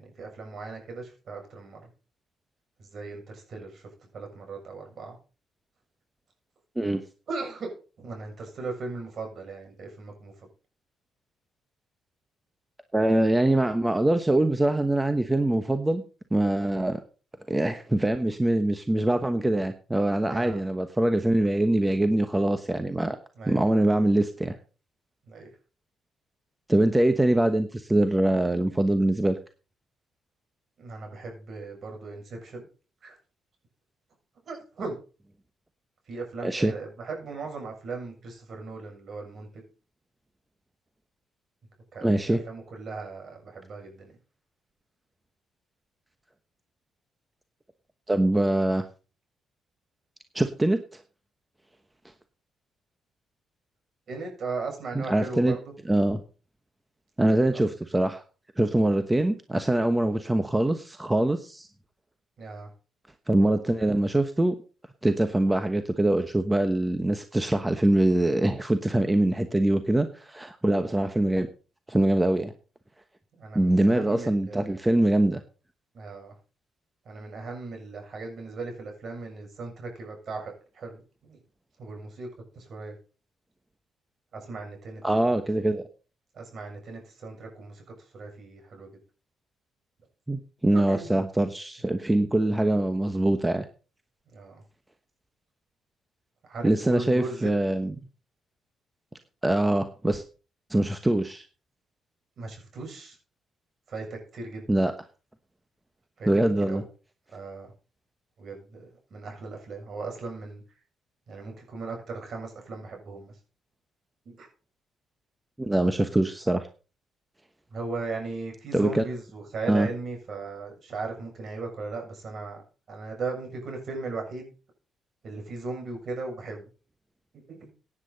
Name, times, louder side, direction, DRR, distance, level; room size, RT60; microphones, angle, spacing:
voice 1, 0.0-1.8 2.8-5.2 7.3-7.7 8.0-10.3 20.2-20.6 23.4-23.6 25.3-25.5 30.8-32.7 33.0-33.1 34.5-35.0 36.1-39.6 41.9-44.1 54.1-55.6 57.5-57.6 62.4-62.7 73.4-74.7 75.9-76.3 77.1-81.4 81.8-82.3 82.5-83.0 84.3-85.0 85.3-85.5 86.3-87.8 88.1-88.9 90.7-91.2 94.3-94.6 96.4-97.5 102.4-103.2 103.9-104.7 106.2-106.3 106.7-106.9 107.3-107.7 108.4-110.6 111.3-113.3 114.3-114.5 117.7-122.6 122.9-124.5 125.2-126.6 127.5-127.7, right 3 dB, 55° right, 2 dB, 7.0 m, -37 dB
voice 2, 12.9-16.0 16.3-17.0 17.5-23.2 23.5-24.6 26.7-29.4 36.4-36.7 42.0-42.4 48.1-48.8 50.3-51.0 54.9-55.6 55.8-56.2 57.2-58.2 58.6-61.7 63.3-64.5 65.0-71.5 71.9-72.5 73.5-75.4 85.0-85.8 90.3-93.6 96.6-97.9 99.4-100.2 100.7-101.5 104.7-104.9 106.3-106.8 115.6-116.7 118.7-119.0 119.7-119.9, right 1 dB, 10° right, 8 dB, 1.1 m, -23 dB
16.0 x 9.9 x 4.1 m, 0.36 s
cardioid pair, 90°, 0 cm